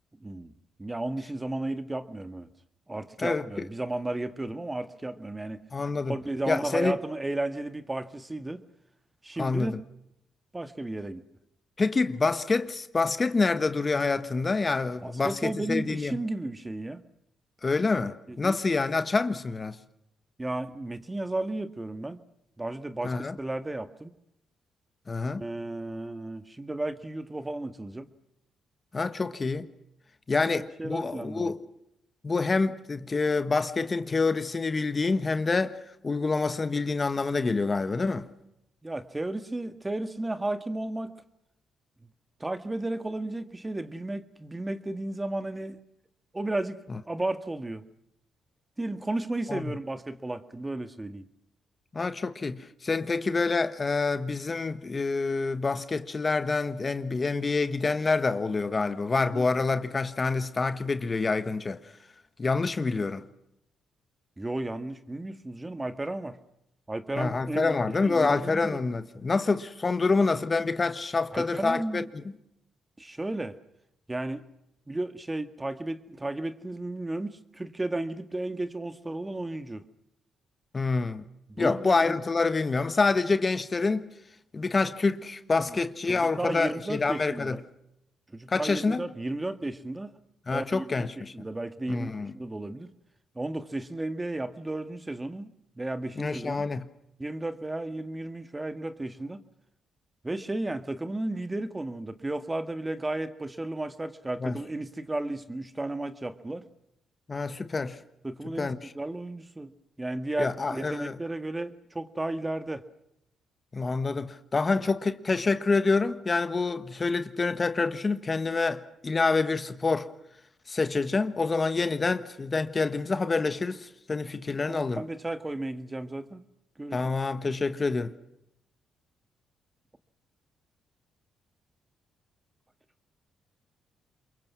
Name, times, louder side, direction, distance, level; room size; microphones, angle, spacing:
voice 1, 0.2-0.5 0.8-2.5 2.9-5.6 6.1-8.6 9.2-9.7 10.5-11.2 15.0-17.0 18.3-18.6 20.4-22.2 22.6-24.1 25.3-28.1 30.4-31.5 38.8-41.1 42.0-42.1 42.4-45.8 46.3-46.8 47.1-47.8 48.8-51.3 59.2-59.5 64.4-66.4 66.9-67.8 68.1-68.8 71.3-72.1 73.0-73.6 74.1-74.4 74.9-79.8 81.5-82.2 85.7-85.8 86.1-87.6 88.3-90.1 90.5-91.1 91.3-92.9 93.4-96.6 97.2-99.4 100.2-106.6 108.2-112.8 124.7-126.4 126.8-127.0, right 2 dB, 20° right, 1.9 m, -34 dB
voice 2, 5.7-6.2 6.5-7.0 9.4-9.8 11.8-16.2 17.6-19.8 23.0-23.4 25.1-25.4 28.9-29.7 30.3-31.6 32.2-38.3 46.9-47.0 49.5-49.6 51.9-61.8 62.4-63.2 67.1-72.0 80.7-81.2 81.6-84.0 84.5-87.6 88.5-89.0 90.5-91.5 91.9-92.3 96.2-96.8 104.4-104.6 107.3-108.0 108.6-108.9 110.4-111.2 113.7-120.1 120.7-125.0 126.9-128.1, left 3 dB, 35° left, 1.5 m, -27 dB
27.5 x 23.0 x 6.1 m
supercardioid pair, 60°, 0 cm